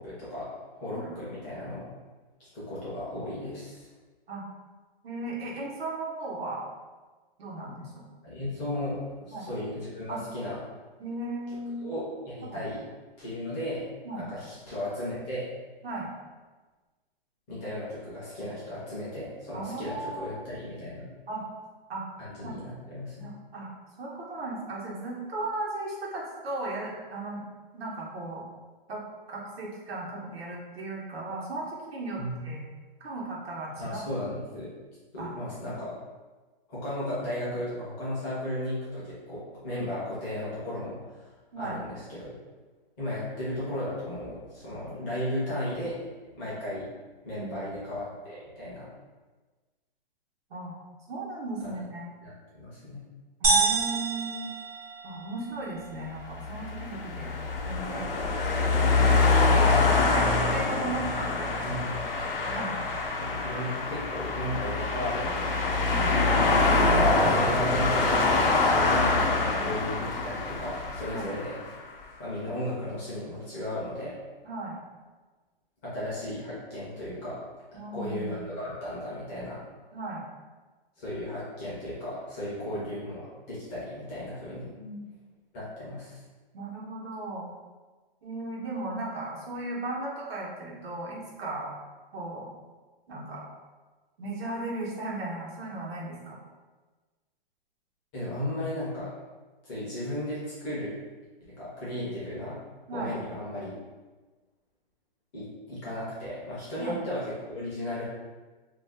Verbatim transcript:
とかモロッコみたいなのを聞くことが多いです。あ、えーえ、演奏の方はどうなんでしょ演奏もう？はい。そういう自分のあ、好きなえ曲ー、をやりたいっていうので、なんかはい。人を集めて、はい。似たような曲が好きな人を集めて、その好きな曲をやったりみたいなああ、あ、感じになってますね。なあ、そういうことなんですか。あ、じゃあずっと同じ人たちとやる、あの、なんかこう、学、学生期間かけてやるっていうよりかは、その時によっうん。て組む方が違あ、う。そうなんです。ちょっと、あ、まあ、なんか、他のが大学とか他のサークルに行くと結構メンバー固定のところもあるはい。んですけど、今やってるところだともう、そのライブ単位で毎回メンバー入れ替わってみたいなあ、そうなんですね。感じになってますね。へえ。あ、面白いですね。なんか、その時々で全然、学生と思ってたので、はい。自分結構今まで関わるはい。メンバーの人たちも動員できたりとか、それはい。ぞれで、まあ、みんな音楽の趣味も違うので、はい。新しい発見というか、あこういうバンドがあったんだみたいな、あ、はい。そういう発見というか、そういう交流もできたりみたいな風にうん、なってます。なるほど。えー、でもなんか、そういうバンドとかやってると、いつか、こう、なんか、メジャーデビューしたいみたいな、そういうのはないんですか？でもあんまりなんか、そういう自分で作るっていうか、クリエイティブな方はい。面にはあんまりい、いかなくて、まあ人によっはい。ては結構オリジナル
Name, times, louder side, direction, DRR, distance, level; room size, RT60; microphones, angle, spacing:
voice 1, 0.0-1.8 2.4-3.9 8.2-9.0 9.3-10.6 11.8-12.8 13.2-13.8 14.2-15.5 17.5-21.1 22.2-23.3 32.2-32.5 33.8-34.7 35.1-35.9 36.7-41.3 41.6-42.4 43.0-46.0 46.3-46.9 47.2-48.9 52.2-53.0 61.6-62.0 63.2-65.6 65.9-66.6 66.9-71.6 72.2-74.1 75.8-77.4 77.7-79.6 81.0-84.7 85.5-86.2 98.1-99.1 99.6-100.9 101.6-102.6 102.9-103.7 105.3-108.0, left 1 dB, 15° left, -9 dB, 0.4 m, -35 dB
voice 2, 5.0-6.6 7.4-8.0 9.3-9.5 10.1-10.2 11.0-11.9 12.4-12.6 14.0-14.3 15.8-16.1 19.5-20.3 21.3-21.5 21.9-22.0 22.4-22.6 23.2-23.7 24.0-27.4 27.7-28.5 28.9-29.0 29.3-32.6 33.0-34.0 35.2-35.3 41.5-41.8 47.4-47.8 50.5-50.8 51.1-52.1 53.4-54.5 55.0-57.3 57.6-58.2 59.0-61.8 62.4-62.8 65.9-66.1 71.1-71.3 74.4-74.8 77.7-78.5 79.9-80.2 84.7-85.0 86.5-87.5 88.2-91.7 92.1-92.5 93.1-93.5 94.2-96.4 102.9-103.1 106.8-107.0, right 2 dB, 85° right, -4 dB, 1.0 m, -36 dB
sound 1, 53.4-55.4, right 4 dB, 40° right, 0.6 m, -26 dB
sound 2, 56.3-71.7, left 3 dB, 65° left, 0.6 m, -25 dB
2.5 x 2.2 x 3.4 m, 1.3 s
hypercardioid pair, 155°, 30 cm